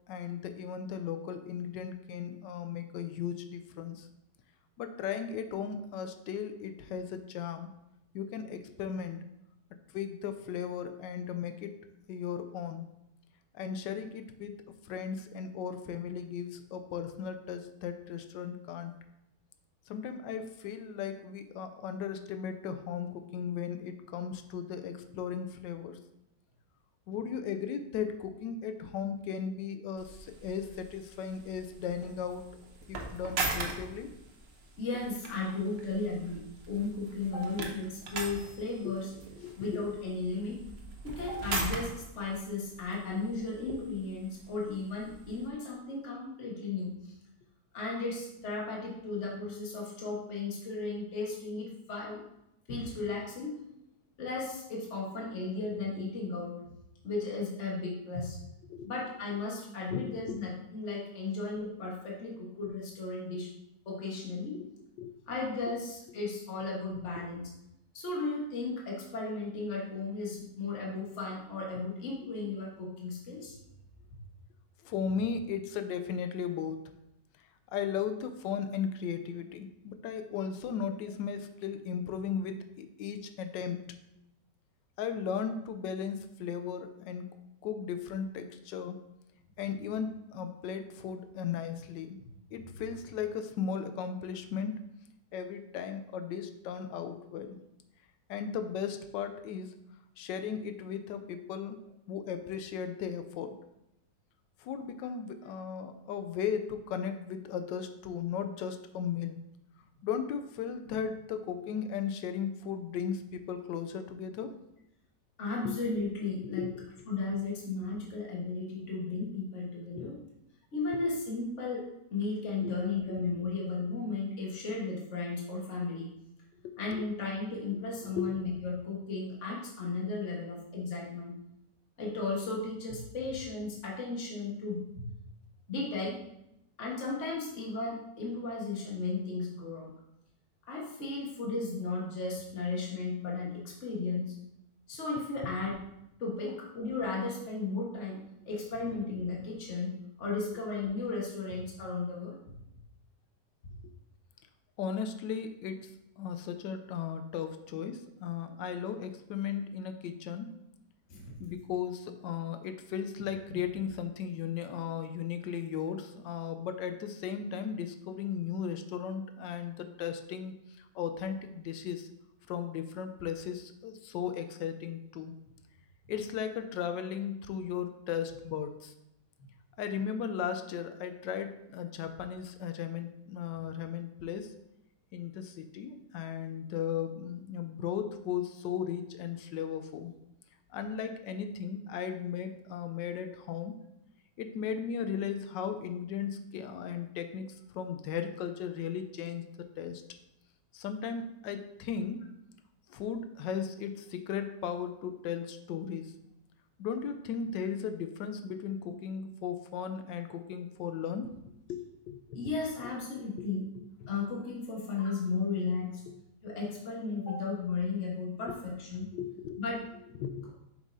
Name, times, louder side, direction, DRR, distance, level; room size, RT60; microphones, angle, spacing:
voice 1, 0.1-4.1 4.8-7.7 8.1-9.2 9.9-11.7 12.1-12.9 13.5-18.9 19.9-26.0 27.1-32.5 32.9-34.1 38.8-39.8 58.7-58.9 59.3-59.4 59.9-60.4 64.5-64.7 65.0-65.1 65.6-65.7 74.8-76.9 77.7-83.8 85.0-87.3 87.6-89.0 89.6-92.2 92.5-94.7 95.3-97.6 98.3-99.8 100.2-101.8 102.1-103.6 104.6-109.4 110.0-114.5 115.6-115.8 116.4-116.9 119.9-120.1 120.9-121.0 122.6-123.2 126.6-127.1 128.0-128.4 145.5-145.6 146.5-146.6 154.8-160.5 161.4-172.1 172.5-175.3 176.1-178.9 179.8-184.5 185.1-190.1 190.7-193.8 194.4-200.0 200.7-202.2 202.9-206.1 206.8-211.3 211.7-212.9 213.4-213.5 214.0-214.1 216.1-216.2 219.1-220.5, left 7 dB, 85° left, 9 dB, 1.2 m, -36 dB
sound 1, 30.0-45.5, right 3 dB, 45° right, 0.9 m, -41 dB
voice 2, 34.8-39.1 39.6-40.6 41.0-47.1 47.7-52.2 52.7-53.6 54.2-56.6 57.0-58.4 58.8-63.5 63.8-64.6 65.3-67.5 67.9-73.6 92.2-92.3 110.8-110.9 115.4-116.7 117.1-120.2 120.7-121.8 122.1-126.1 126.8-131.4 132.0-135.0 135.7-136.2 136.8-139.9 140.7-144.4 144.9-145.8 146.2-148.2 148.4-152.4 161.1-161.3 163.5-163.6 212.3-213.6 214.1-216.0 216.4-219.1 219.6-219.8, left 3 dB, 45° left, -3 dB, 1.6 m, -35 dB
7.3 x 6.2 x 2.7 m, 0.83 s
omnidirectional pair, 1.9 m